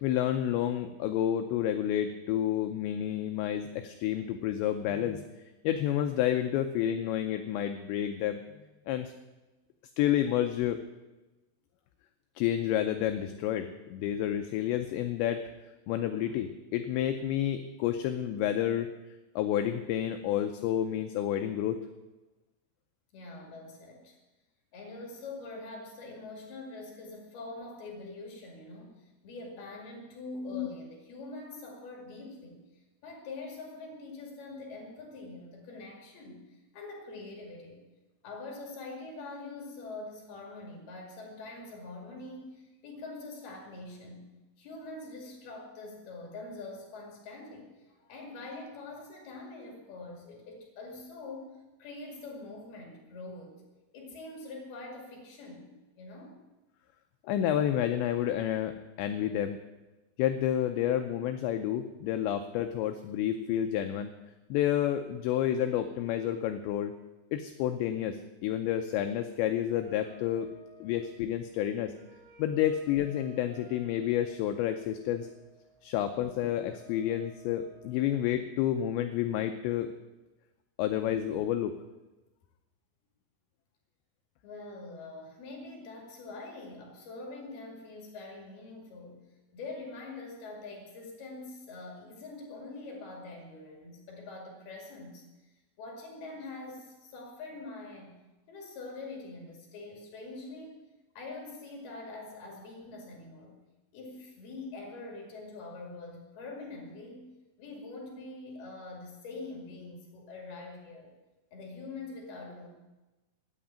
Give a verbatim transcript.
We learned long ago to regulate, to minimize extreme, to preserve balance. Yet humans dive into a feeling knowing it might break them and still emerge uh, changed rather than destroyed. There is a resilience in that vulnerability. It make me question whether avoiding pain also means avoiding growth. Yeah, well said. And also, perhaps the emotional risk is a form of the evolution, you know. We abandoned too early. The humans suffer deeply, but their suffering teaches them the empathy, you know, the connection, and the creativity. Our society values uh, this harmony, but sometimes the harmony becomes the stagnation. Humans disrupt this, the, themselves constantly. And while it causes the damage, of course, it, it also creates the movement, growth. It seems require the fiction, you know? I never imagined I would uh, envy them. Yet the, there are moments I do. Their laughter, thoughts, brief, feel genuine. Their joy isn't optimized or controlled. It's spontaneous. Even their sadness carries a depth. Uh, we experience steadiness, but they experience intensity. Maybe a shorter existence sharpens uh, experience, uh, giving weight to moment we might uh, otherwise overlook. Well, uh, maybe that's why observing them feels very meaningful. They remind us that the existence uh, isn't only about the endurance, but about the presence. Watching them has softened my, you know, certainty in the state. Strangely, I don't see that as as weakness anymore. If we ever return to our world permanently, we won't be uh, the same beings who arrived here, and the humans without home.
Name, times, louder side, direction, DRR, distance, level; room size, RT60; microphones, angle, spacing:
voice 1, 0.0-5.2 5.6-8.4 8.9-9.1 10.0-10.8 12.4-15.4 15.9-18.9 19.4-21.8 30.5-30.7 57.2-59.6 60.2-64.1 64.5-66.9 67.3-68.2 68.4-70.5 70.8-71.9 72.4-75.3 75.8-79.9 80.8-81.7, left 11 dB, 85° left, 7 dB, 2.6 m, -30 dB
voice 2, 23.1-24.2 24.7-32.6 33.0-37.8 38.2-44.3 44.6-51.5 51.8-53.6 53.9-56.3 84.4-89.3 89.5-95.3 95.8-98.2 98.5-100.8 101.2-103.6 103.9-111.1 111.5-112.7, left 3 dB, 55° left, 0 dB, 4.0 m, -44 dB
sound 1, 69.7-78.2, left 1 dB, 70° right, 4.0 m, -57 dB
13.0 x 9.5 x 8.8 m, 1.1 s
omnidirectional pair, 5.8 m